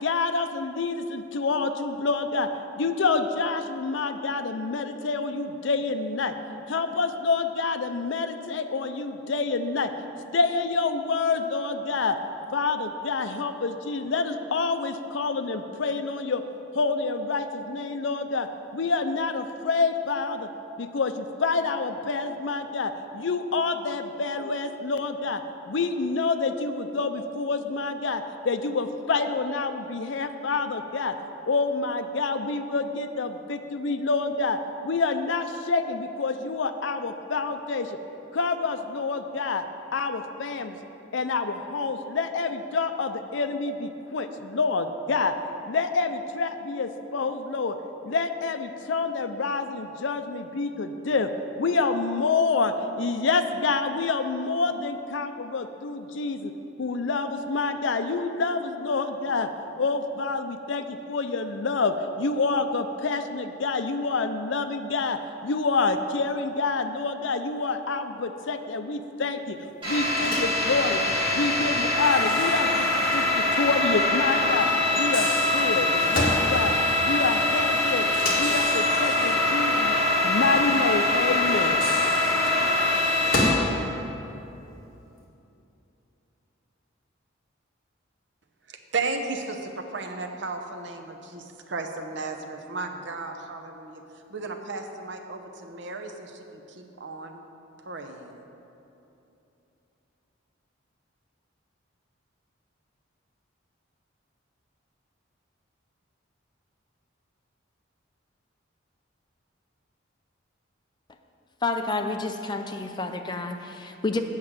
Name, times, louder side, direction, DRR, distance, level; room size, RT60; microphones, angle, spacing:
voice 1, 0.0-2.5 2.8-6.3 6.7-9.9 10.3-12.2 12.5-16.4 16.7-18.5 18.7-20.5 20.8-25.4 25.7-31.1 31.5-34.6 34.8-38.0 38.3-39.6 39.9-40.8 41.1-45.3 45.6-47.8 48.0-51.3 51.6-56.5 56.8-59.5 59.8-69.6 69.9-71.1 71.3-74.7 74.9-75.3 75.5-76.7 77.0-78.1 78.3-79.9 80.2-81.8, left 4 dB, 70° left, 9 dB, 0.5 m, -27 dB
sound 1, 69.8-83.5, left 2 dB, 25° right, 2.5 m, -24 dB
Microwave oven, 70.2-70.6 72.0-73.4 73.6-73.7 74.8-76.5 78.1-79.5 81.5-83.7, left 1 dB, 50° left, 1.6 m, -31 dB
voice 2, 88.7-94.0 94.3-97.4 97.9-98.4, right 3 dB, 60° right, 5 dB, 0.8 m, -34 dB
voice 3, 111.6-114.2, left 3 dB, 20° left, 6 dB, 0.5 m, -29 dB
8.1 x 6.3 x 7.3 m, 2.9 s
head